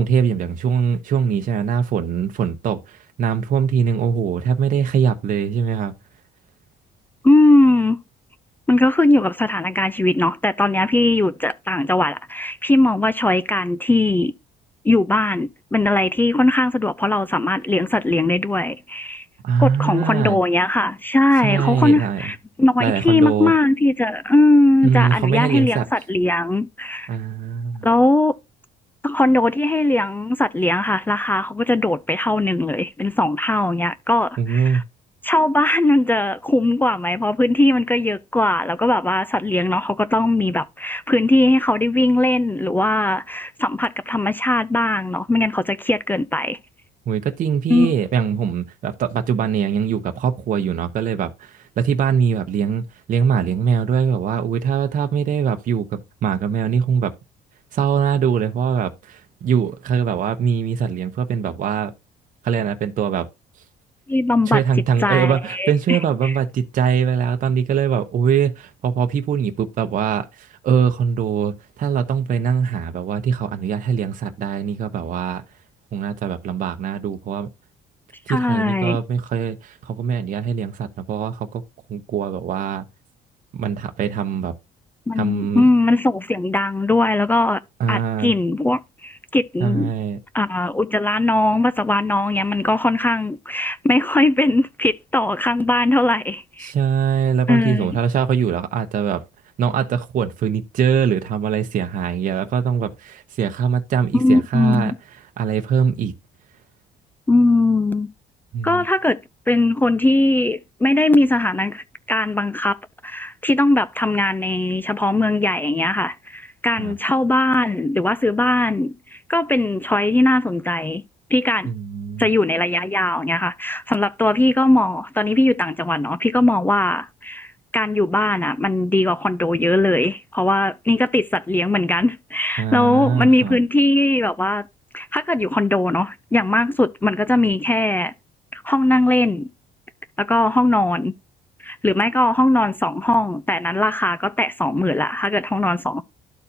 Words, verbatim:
กรุงเทพอย่างอย่างช่วงช่วงนี้ใช่ไหมหน้าฝนฝนตกน้ำท่วมทีนึงโอ้โหแทบไม่ได้ขยับเลยใช่ไหมครับอืมมันก็ขึ้นอยู่กับสถานการณ์ชีวิตเนาะแต่ตอนเนี้ยพี่อยู่จะต่างจังหวัดอะพี่มองว่าช้อยการที่อยู่บ้านเป็นอะไรที่ค่อนข้างสะดวกเพราะเราสามารถเลี้ยงสัตว์เลี้ยงได้ด้วยอ่กฎของคอนโดาเงี้ยค่ะใช่ใช่เขาค่อนหลายน้อยที่หลายๆคอนโดมากๆที่จะอืมอืมจะอเขาไม่ให้นุญาตให้เลี้ยงเลี้ยงสัตว์สัตว์เลี้ยงอ่าแล้วคอนโดที่ให้เลี้ยงสัตว์เลี้ยงค่ะราคาเขาก็จะโดดไปเท่าหนึ่งเลยเป็นสองเท่าเงี้ยก็ อืมเช่าบ้านมันจะคุ้มกว่าไหมเพราะพื้นที่มันก็เยอะกว่าแล้วก็แบบว่าสัตว์เลี้ยงเนาะเขาก็ต้องมีแบบพื้นที่ให้เขาได้วิ่งเล่นหรือว่าสัมผัสกับธรรมชาติบ้างเนาะไม่งั้นเขาจะเครียดเกินไปโหยก็จริงพี่อืมอย่างผมแบบตปัจจุบันเนี่ยยังอยู่กับครอบครัวอยู่เนาะก็เลยแบบแล้วที่บ้านมีแบบเลี้ยงเลี้ยงหมาเลี้ยงแมวด้วยแบบว่าอุ้ยถ้าถ้าไม่ได้แบบอยู่กับหมากับแมวนี่คงแบบเศร้าน่าดูเลยเพราะว่าแบบอยู่คือแบบว่ามีมีสัตว์เลี้ยงเพื่อเป็นแบบว่าเขาเรียกนะเป็นตัวแบบ ที่บำบัช่วยทางดจิตใจทางเออแบบเป็นช่วยแบบบำบัดจิตใจไปแล้วตอนนี้ก็เลยแบบโอ้ยพอพอพี่พูดอย่างนี้ปุ๊บแบบว่าเออคอนโดถ้าเราต้องไปนั่งหาแบบว่าที่เขาอนุญาตให้เลี้ยงสัตว์ได้นี่ก็แบบว่าคงน่าจะแบบลำบากน่าดูเพราะว่าใชที่ไทยนี่ก็่ไม่ค่อยเขาก็ไม่อนุญาตให้เลี้ยงสัตว์นะเพราะว่าเขาก็คงกลัวแบบว่ามันทำไปทำแบบทมันอืมมันส่งเสียงดังด้วยแล้วก็ำอ่อัดกลิ่นาพวกกลิ่นใช่อ่าอุจจาระน้องปัสสาวะน้องเงี้ยมันก็ค่อนข้างไม่ค่อยเป็นพิษต่อข้างบ้านเท่าไรใช่แล้วเออบางทีสมมติถ้าเราเช่าเขาอยู่แล้วอาจจะแบบน้องอาจจะขวนเฟอร์นิเจอร์หรือทำอะไรเสียหายอย่างเงี้ยแล้วก็ต้องแบบเสียค่ามัดจำอีอืกเสียค่ามอะไรเพิ่มอีกอืม อืมก็ถ้าเกิดเป็นคนที่ไม่ได้มีสถานการณ์บังคับที่ต้องแบบทำงานในเฉพาะเมืองใหญ่อย่างเงี้ยค่ะการเช่าบ้านหรือว่าซื้อบ้านก็เป็นช้อยที่น่าสนใจที่การอืจะอยู่ในมระยะยาวอย่างเงี้ยค่ะสำหรับตัวพี่ก็มองตอนนี้พี่อยู่ต่างจังหวัดเนาะพี่ก็มองว่าการอยู่บ้านอ่ะมันดีกว่าคอนโดเยอะเลยเพราะว่านี่ก็ติดสัตว์เลี้ยงเหมือนกัน อ่าแล้วมันมีครับพื้นที่แบบว่าถ้าเกิดอยู่คอนโดเนาะอย่างมากสุดมันก็จะมีแค่ห้องนั่งเล่นแล้วก็ห้องนอนหรือไม่ก็ห้องนอนสองห้องแต่นั้นราคาก็แตะสองหมื่นละถ้าเกิดห้องนอนสอง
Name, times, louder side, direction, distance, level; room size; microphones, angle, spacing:
voice 1, 0.0-5.9 19.4-20.4 21.4-22.2 22.8-23.5 24.8-25.8 27.1-27.9 34.4-34.8 47.1-57.1 57.7-61.9 62.4-63.3 64.5-75.4 75.9-77.5 78.3-81.6 81.9-82.9 83.5-84.5 85.2-85.6 87.8-88.3 89.6-90.2 96.6-99.2 99.6-104.9 105.4-106.1 108.5-108.8 116.8-116.9 121.6-122.3 132.6-133.6, right 7 dB, 50° right, 0.8 m, -22 dB
voice 2, 7.2-8.0 8.7-14.3 14.8-19.2 19.6-27.1 27.8-28.4 29.0-34.8 35.2-46.6 47.7-47.9 64.1-64.6 65.0-66.3 78.3-79.0 85.1-87.6 87.9-89.9 90.3-96.7 97.5-98.0 104.1-104.9 107.3-108.1 108.6-109.2 109.5-112.8 113.0-121.0 121.3-121.7 122.2-134.6 134.9-138.1 138.5-139.5 140.2-141.1 141.6-146.0, left 2 dB, 10° left, 0.3 m, -19 dB
12.5 x 4.2 x 2.7 m
cardioid pair, 110°, 17 cm